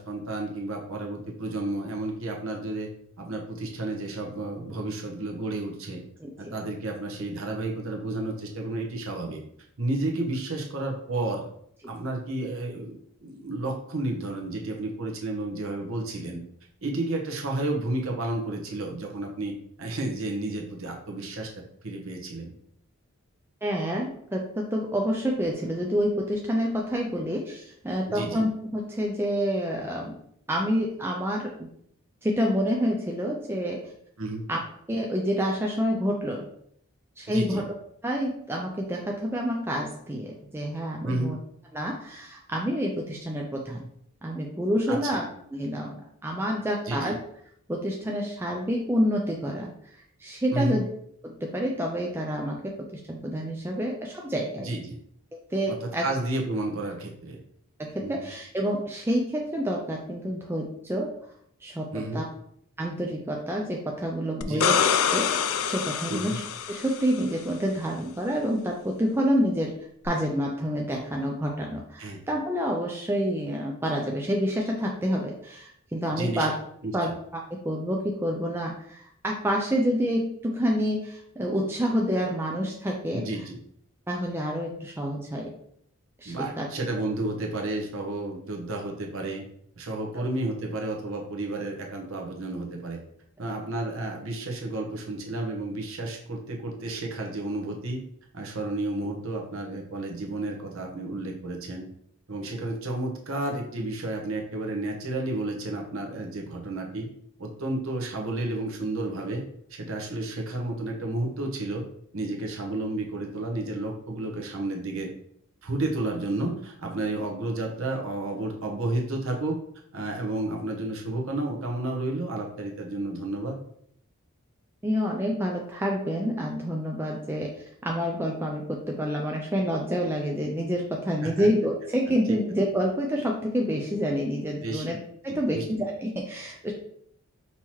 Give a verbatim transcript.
সন্তান কিংবা পরবর্তী প্রজন্ম এমনকি আপনার যদি আপনার প্রতিষ্ঠানে যেসব অ ভবিষ্যৎগুলো গড়ে উঠছে, জি, আ জি। তাদেরকে আপনার সেই ধারাবাহিকতাটা বোঝানোর চেষ্টা করবেন এটি স্বাভাবিক। নিজেকে বিশ্বাস করার পর জি। আপনার কি এ লক্ষ্য নির্ধারণ যেটি আপনি করেছিলেন এবং যেভাবে বলছিলেন, এটি কি একটা সহায়ক ভূমিকা পালন করেছিল যখন আপনি যে নিজের প্রতি আত্মবিশ্বাসটা ফিরে পেয়েছিলেন? হ্যাঁ, তা তা তো অবশ্যই পেয়েছিল। যদি ওই প্রতিষ্ঠানের কথাই বলি, অ্যা জি, জি। তখন হচ্ছে যে আ আমি আমার যেটা মনে হয়েছিল যে হু, হু। আমাকে ওই যেটা আসার সময় ঘটলো, সেই জি, জি। ঘটনাটাই আমাকে দেখাতে হবে আমার কাজ দিয়ে। যে হ্যাঁ, হু, আমি হু। মহিলা না, আমি এই প্রতিষ্ঠানের প্রধান। আমি পুরুষও না, আচ্ছা। মহিলাও না। আমার যা জি, জি। কাজ প্রতিষ্ঠানের সার্বিক উন্নতি করা, হু, সেটা হু। যদি করতে পারি তবেই তারা আমাকে প্রতিষ্ঠান প্রধান হিসাবে সব জায়গায় জি, জি। এতে অর্থাৎ এক কাজ দিয়ে প্রমাণ করার ক্ষেত্রে। ক্ষেত্রে হুম, এবং সেই ক্ষেত্রে দরকার কিন্তু ধৈর্য, হু, হু। সততা, আন্তরিকতা যে কথাগুলো জি, জি। বলেছে সে হু, কথাগুলো হু। সত্যি, সত্যিই নিজের মধ্যে ধারণ করা এবং তার প্রতিফলন নিজের কাজের মাধ্যমে দেখানো, ঘটানো। হ্যাঁ। তাহলে অবশ্যই আ পারা যাবে। সেই বিশ্বাসটা থাকতে হবে। কিন্তু জি, আমি পারব নিশ্চয়ই, কি পারব নিশ্চয়ই। না, আমি করব কি করব না। আর পাশে যদি একটুখানি আ উৎসাহ দেওয়ার মানুষ থাকে জি, জি। তাহলে আরো একটু সহজ হয় বা সেই কাজ। সেটা বন্ধু হতে পারে, সহযোদ্ধা হতে পারে, সহকর্মী হতে পারে অথবা পরিবারের একান্ত আপনজন হতে পারে। আ আপনার আ বিশ্বাসের গল্প শুনছিলাম এবং বিশ্বাস করতে, করতে শেখার যে অনুভূতি, আ স্মরণীয় মুহূর্ত আপনার এ কলেজ জীবনের কথা আপনি উল্লেখ করেছেন এবং সেখানে চমৎকার একটি বিষয় আপনি একেবারে ন্যাচারালি বলেছেন আপনার অ্যা যে ঘটনাটি, অত্যন্ত সাবলীল এবং সুন্দরভাবে সেটা আসলে শেখার মতন একটা মুহূর্তও ছিল। নিজেকে স্বাবলম্বী করে তোলা, নিজের লক্ষ্যগুলোকে সামনের দিকে ফুটে তোলার জন্য আপনার এই অগ্রযাত্রা অ অব অব্যাহত থাকুক আ এবং আপনার জন্য শুভকানা ও কামনাও রইলো। আলাপচারিতার জন্য ধন্যবাদ। আপনিও অনেক ভালো থাকবেন। আর ধন্যবাদ যে আমার গল্প আমি করতে পারলাম। অনেক সময় লজ্জাও লাগে যে নিজের কথা নিজেই বলছে। কিন্তু ঠিক আছে। নিজের গল্পই তো সবথেকে বেশি জানি। নিজের বেশি, জীবনের কথাই তো বেশি নিশ্চয়ই। জানি। তো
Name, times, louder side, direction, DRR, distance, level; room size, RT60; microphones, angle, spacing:
voice 1, 0.0-2.9 3.2-6.0 6.4-9.4 9.8-11.5 11.9-16.4 16.8-22.5 28.1-28.4 34.2-34.5 37.3-37.6 41.0-41.3 44.9-45.2 46.8-47.1 50.5-50.8 54.6-55.0 55.7-57.4 58.0-58.2 61.9-62.2 64.4-64.6 66.1-66.4 72.0-72.2 76.1-76.5 76.8-77.1 83.1-83.6 86.2-89.4 89.8-93.0 93.4-98.0 98.3-101.9 102.3-107.1 107.4-109.4 109.7-111.8 112.1-115.1 115.6-119.6 119.9-123.6 131.2-131.5 132.3-132.4 134.6-134.9 135.3-135.7, right 2 dB, 65° right, 0 dB, 0.9 m, -31 dB
voice 2, 6.2-6.5 11.8-11.9 23.6-30.2 30.5-31.7 32.2-33.9 34.5-34.6 34.9-36.5 37.2-37.7 38.0-41.4 41.7-43.8 44.2-46.0 46.2-47.2 47.7-49.7 50.2-50.9 51.2-54.7 55.3-56.1 57.8-61.1 61.6-62.3 62.8-69.8 70.0-76.5 76.9-83.3 84.1-85.5 86.2-86.7 124.8-135.0 135.2-136.7, equal, 10° right, -1 dB, 0.4 m, -28 dB
sound 1, 64.4-67.2 70.1-70.2, left 7 dB, 70° left, 0.4 m, -26 dB
5.5 x 2.9 x 3.0 m, 0.68 s
head